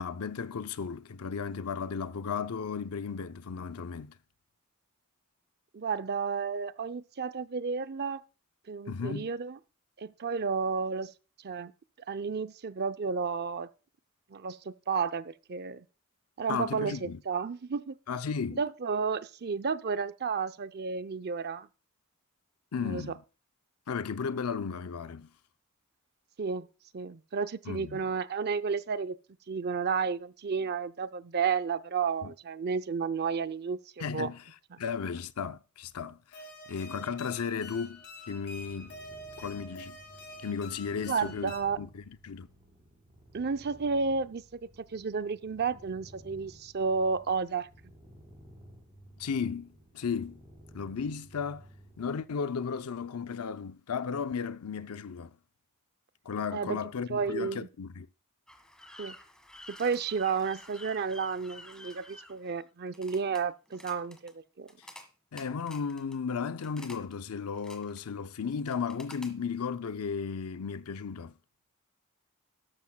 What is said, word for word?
Better Call Saul, che praticamente parla dell'avvocato di Breaking Bad, fondamentalmente. Guarda, eh, ho iniziato a vederla per un Mhm. periodo e poi l'ho, l'ho- cioè, all'inizio proprio l'ho l'ho stoppata perché era un Ah, non po' ti è piaciuto? palosetta. Ah, sì? Dopo, sì, dopo in realtà so che migliora, non lo Mm. so. Ah, perché pure è bella lunga, mi pare. Sì, sì, però tutti Mm. dicono, è una di quelle serie che tutti dicono, dai, continua, e dopo è bella, però, cioè, a me se mi annoia all'inizio, boh, cioè. Eh, beh, ci sta, ci sta. E qualche altra serie tu che mi... quale mi dici? Che mi consiglieresti o che Guarda, comunque ti è piaciuto? non so se, visto che ti è piaciuto Breaking Bad, non so se hai visto Ozark. Sì, sì, l'ho vista. Non ricordo però se l'ho completata tutta, però mi, era- mi è piaciuta. Con la- Eh, con perché l'attore con gli occhi poi, azzurri. sì, che poi usciva una stagione all'anno, quindi capisco che anche lì è pesante, perché Eh, ma non- veramente non mi ricordo se l'ho se l'ho finita, ma comunque mi, mi ricordo che mi è piaciuta.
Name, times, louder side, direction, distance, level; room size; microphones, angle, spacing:
voice 1, 0.0-4.1 8.9-9.3 16.5-17.2 18.1-18.6 22.7-23.2 23.9-25.3 27.7-28.0 32.2-32.3 34.0-34.4 34.8-36.2 36.7-38.9 39.4-40.0 40.4-41.5 41.8-42.5 49.2-50.4 50.7-51.7 52.0-55.3 56.3-58.1 65.3-71.3, left 6 dB, 85° left, 0.6 m, -35 dB
voice 2, 5.7-8.2 8.7-9.6 10.0-11.1 11.4-11.7 12.1-13.7 14.3-15.9 16.4-18.0 18.6-21.7 22.8-23.0 26.4-26.7 26.9-29.2 29.5-34.3 41.1-41.8 43.3-44.4 44.9-47.7 56.5-56.8 57.1-57.7 59.0-59.2 59.7-64.7, right 5 dB, 50° right, 0.5 m, -32 dB
sound 1, 36.3-41.6, left 1 dB, 55° left, 3.2 m, -47 dB
sound 2, 38.4-52.3, equal, 20° right, 5.5 m, -55 dB
sound 3, 58.5-63.4 63.7-64.3 64.7-65.1 65.4-66.2 66.6-67.1 67.5-68.1 68.7-69.3, left 1 dB, 5° left, 1.5 m, -50 dB
13.0 x 12.5 x 2.2 m
head